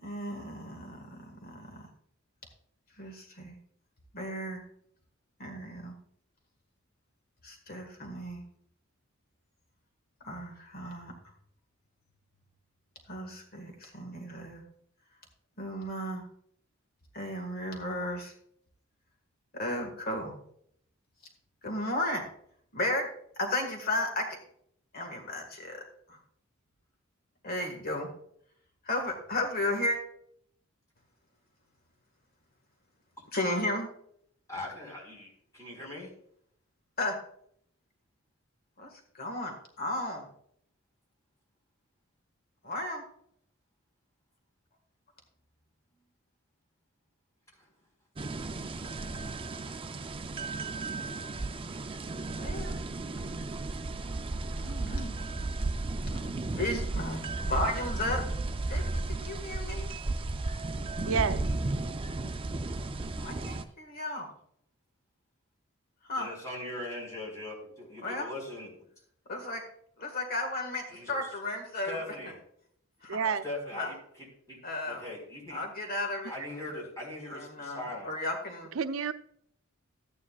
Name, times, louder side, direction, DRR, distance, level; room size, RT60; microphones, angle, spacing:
voice 1, 0.0-1.9 3.0-3.6 4.1-4.6 5.4-6.0 7.4-8.4 10.2-11.1 13.1-14.6 15.6-16.3 17.1-18.3 19.5-20.3 21.6-22.3 22.7-24.4 24.9-26.2 27.4-28.1 28.8-30.0 33.3-33.9 37.0-37.2 38.8-40.3 42.6-43.0 52.4-52.8 54.6-55.1 56.1-58.2 58.7-59.9 63.2-64.3 66.0-66.3 68.0-68.3 69.3-69.6 70.0-72.0 73.0-73.2 73.8-73.9 74.6-75.0 75.5-76.3 77.3-78.7, left 1 dB, 50° left, 3 dB, 1.7 m, -34 dB
voice 2, 34.5-36.1 47.6-47.7 48.5-49.0 66.2-68.7 70.9-71.2 71.8-72.3 73.4-74.6 74.8-75.6 76.3-78.1, left 1 dB, 15° left, -2 dB, 4.5 m, -40 dB
sound 1, 48.2-63.6, right 2 dB, 25° right, 0.5 m, -34 dB
voice 3, 61.1-61.4 73.1-73.4 76.4-76.5 78.7-79.1, right 6 dB, 80° right, 9 dB, 0.6 m, -29 dB
13.5 x 9.6 x 2.4 m, 0.66 s
head